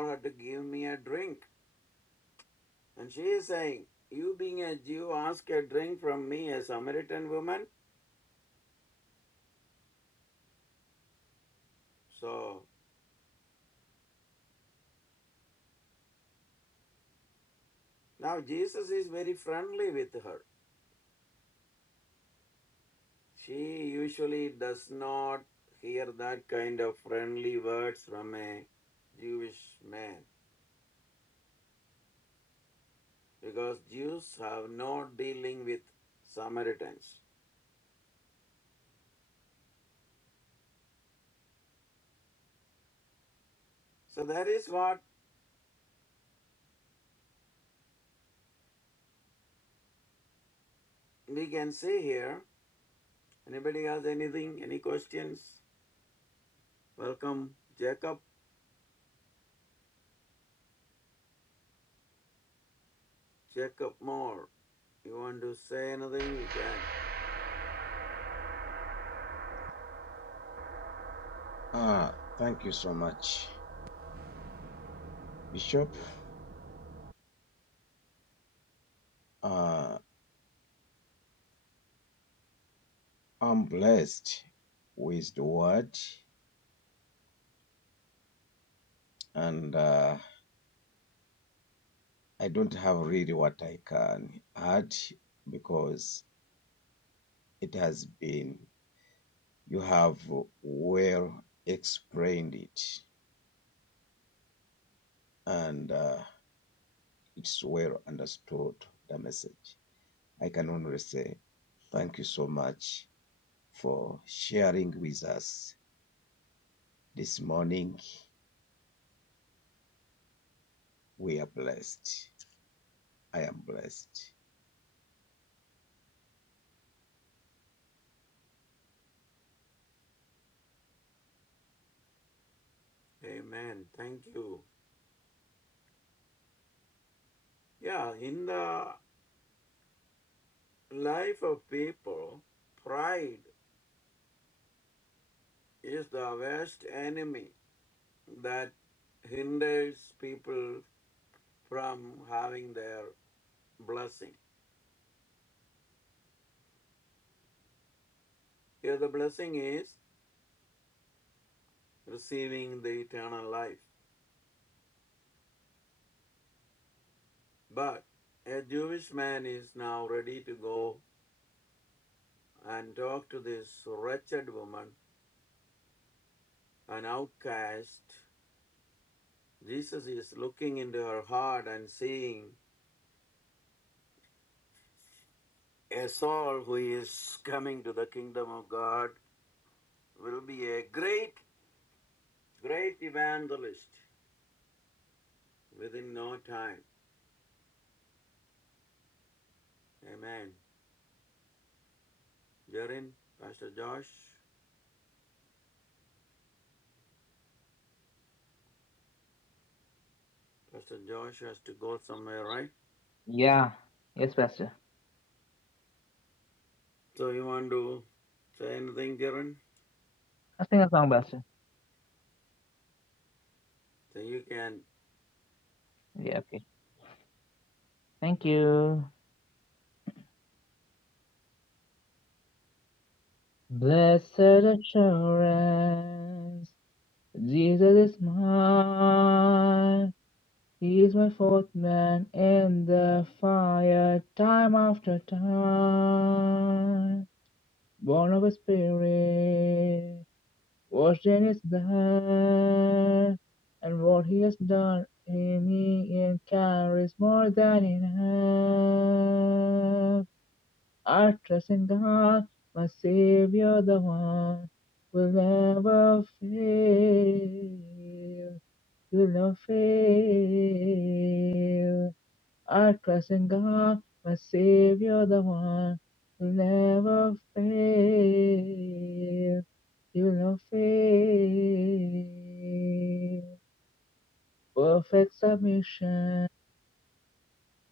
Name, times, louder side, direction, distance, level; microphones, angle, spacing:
voice 1, 0.0-1.4 3.0-3.9 4.1-7.7 12.1-12.7 18.2-20.4 23.4-25.4 25.8-28.7 29.1-30.2 33.4-35.8 36.3-37.2 44.1-45.0 51.3-52.5 53.5-55.6 57.0-58.2 63.5-64.5 65.0-66.9 75.9-76.1 133.2-134.6 137.8-139.0 140.9-142.4 142.8-143.4 145.8-147.5 148.3-148.7 149.2-150.8 151.7-153.1 153.8-154.4 158.8-159.9 162.1-163.8 167.7-168.0 168.5-171.0 172.6-174.9 176.9-178.2 179.6-182.5 185.9-189.1 190.2-191.3 192.6-194.0 195.7-196.8 200.0-200.6 202.7-203.1 203.4-204.3 210.7-212.7 217.1-218.0 218.6-219.6 224.1-224.8, left 1 dB, 15° left, 4.5 m, -37 dB
sound 1, 66.2-77.1, right 4 dB, 55° right, 0.8 m, -41 dB
voice 2, 71.7-73.6 75.5-76.2 79.4-80.0 83.4-84.4 85.0-86.2 89.3-90.4 92.4-95.1 95.5-96.2 97.6-98.6 99.7-101.4 101.7-103.0 105.5-106.3 107.4-108.7 109.1-109.7 110.4-111.3 111.9-113.0 113.7-115.7 117.1-118.2 121.2-122.3 123.3-124.3, left 3 dB, 65° left, 1.3 m, -31 dB
voice 3, 213.3-213.8 214.2-214.7 220.7-221.4 226.2-226.4 227.1-227.2 228.2-229.1 233.7-236.7 237.3-240.1 240.8-247.3 248.0-250.2 250.9-253.4 253.8-260.3 261.1-262.5 262.7-264.7 265.1-268.6 269.1-272.1 272.7-276.0 276.4-279.6 280.1-283.6 284.8-286.5, left 2 dB, 30° left, 0.5 m, -25 dB
head